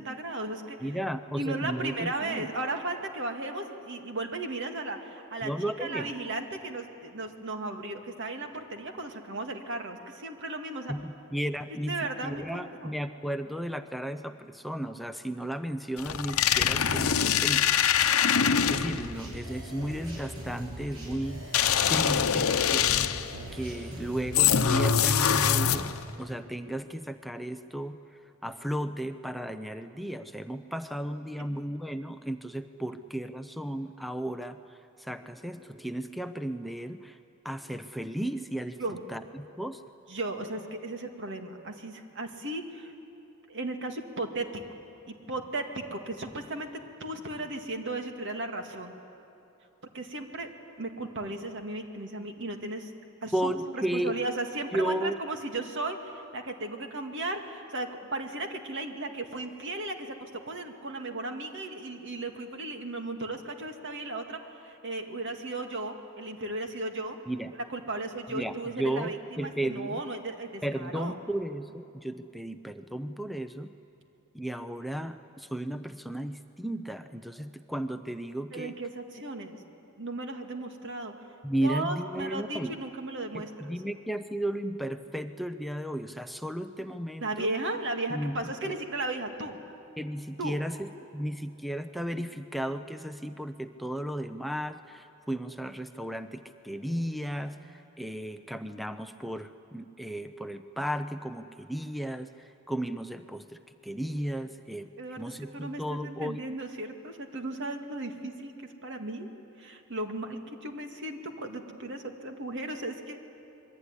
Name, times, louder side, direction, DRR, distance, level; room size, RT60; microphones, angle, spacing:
voice 1, 0.0-1.0 1.4-5.5 5.8-10.9 11.9-12.9 31.4-31.6 38.8-39.0 40.1-42.9 43.5-44.6 45.1-46.7 47.0-48.9 49.9-50.5 50.8-52.9 53.2-53.5 53.9-67.2 67.7-71.2 78.5-79.6 80.0-81.1 81.6-83.8 87.2-89.6 90.4-90.6 105.0-109.3 109.6-113.2, right 2 dB, 60° right, 5 dB, 2.2 m, -35 dB
voice 2, 0.8-2.5 5.4-6.1 10.9-21.6 21.9-23.0 23.5-28.0 28.4-37.2 37.4-38.8 39.1-39.8 53.3-54.2 54.7-55.2 67.3-67.6 68.3-70.0 70.6-73.7 74.3-78.7 81.4-82.8 83.3-87.5 88.1-88.8 90.0-106.5, right 1 dB, ahead, 7 dB, 0.6 m, -34 dB
sound 1, 16.0-19.1 21.5-23.4 24.3-26.1, left 8 dB, 85° left, 0.8 m, -24 dB
sound 2, 18.7-25.8, equal, 90° right, 7.9 m, -40 dB
27.0 x 22.0 x 9.8 m, 2.9 s
head